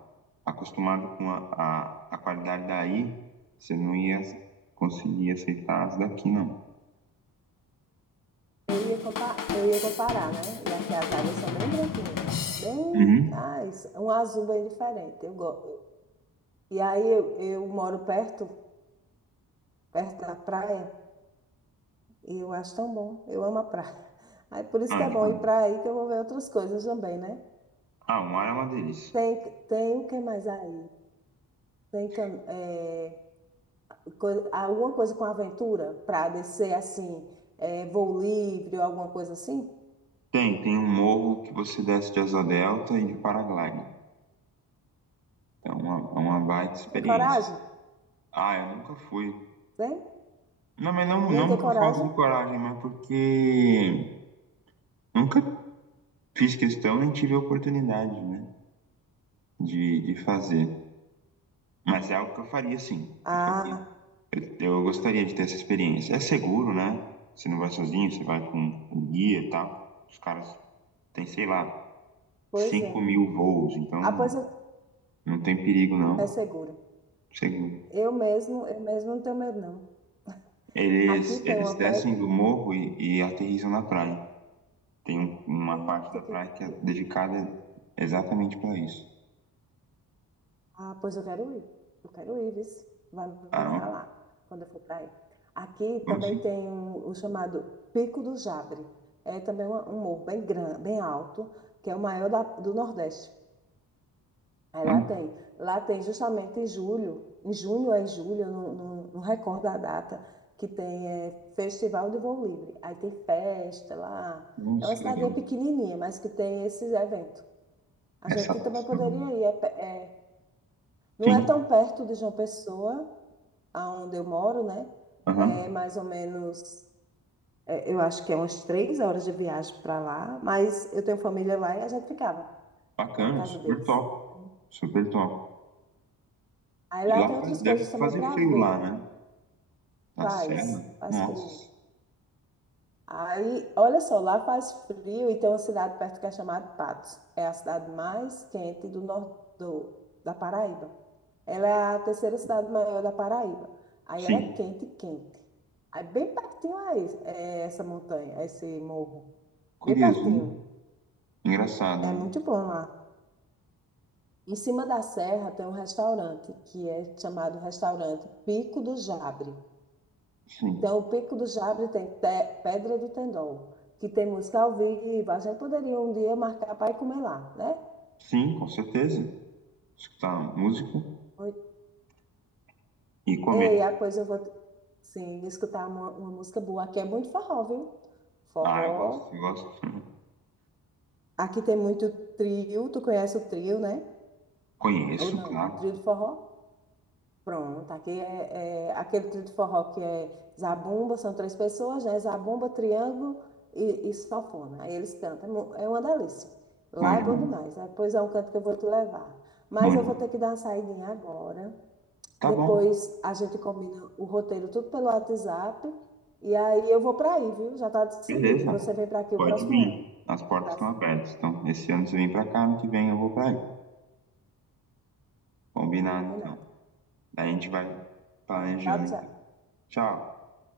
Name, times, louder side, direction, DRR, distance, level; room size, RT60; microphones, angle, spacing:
voice 1, 0.5-3.1 3.6-4.3 4.8-6.5 12.9-13.3 24.9-25.4 28.1-29.1 40.3-43.8 45.6-47.3 48.3-49.4 50.8-54.0 55.1-55.4 56.4-58.5 59.6-60.7 61.9-63.1 63.6-63.8 64.3-67.0 67.4-69.7 70.2-70.5 71.1-71.7 72.6-74.3 75.3-76.2 77.3-77.8 80.7-84.2 85.1-87.5 88.0-89.0 93.5-93.8 96.1-96.3 104.8-105.0 114.6-115.4 118.3-118.5 119.0-119.2 121.3-121.5 125.3-125.5 133.0-134.0 134.7-135.3 137.1-139.0 140.2-140.8 141.1-141.6 154.2-154.5 159.8-160.4 161.4-162.3 170.5-170.8 178.2-179.3 180.0-181.0 183.3-183.7 188.6-189.6 189.8-190.0 194.8-195.7 207.0-207.5 209.8-210.0 212.4-212.8 218.3-218.8 219.4-219.9 220.3-223.6 225.7-226.6 227.4-228.0 228.5-229.1 229.9-230.2, right 6 dB, 60° right, 4 dB, 2.6 m, -26 dB
Drum kit / Drum, 8.7-13.0, left 7 dB, 55° left, 1.6 m, -32 dB
voice 2, 8.7-12.3 12.6-15.8 16.7-18.5 19.9-20.9 22.2-27.4 29.1-30.9 31.9-33.1 34.2-37.2 37.6-39.7 46.9-47.6 49.8-50.0 51.3-52.1 63.2-63.8 72.5-73.0 74.0-74.5 76.2-76.8 77.9-79.8 80.3-80.4 81.1-82.1 85.7-86.0 86.3-86.4 86.7-86.8 90.8-91.6 92.1-92.7 93.1-94.0 94.5-95.1 95.6-97.6 97.9-98.9 99.3-101.5 101.8-103.3 104.7-105.3 105.6-110.2 110.6-114.4 114.8-117.3 118.2-120.1 121.2-123.1 123.7-124.9 125.4-126.7 127.7-132.5 133.2-133.8 134.4-134.5 136.9-138.7 140.2-140.6 141.0-141.6 143.1-144.7 145.0-149.3 149.6-149.9 150.2-150.9 151.5-153.7 154.1-154.7 155.0-155.2 155.9-159.2 159.8-160.5 162.0-162.9 164.5-166.4 166.7-169.6 170.8-173.6 174.0-177.8 181.4-181.6 183.5-184.4 185.2-187.9 188.6-189.2 191.4-194.1 195.2-196.4 197.5-200.3 200.6-203.4 203.7-206.3 206.9-209.3 209.7-211.8 212.4-213.0 213.2-216.0 216.4-219.9 220.7-220.8 226.2-226.5 228.5-229.2, right 2 dB, 10° right, 3 dB, 2.1 m, -29 dB
29.0 x 17.5 x 8.4 m, 1.1 s
cardioid pair, 110°, 38 cm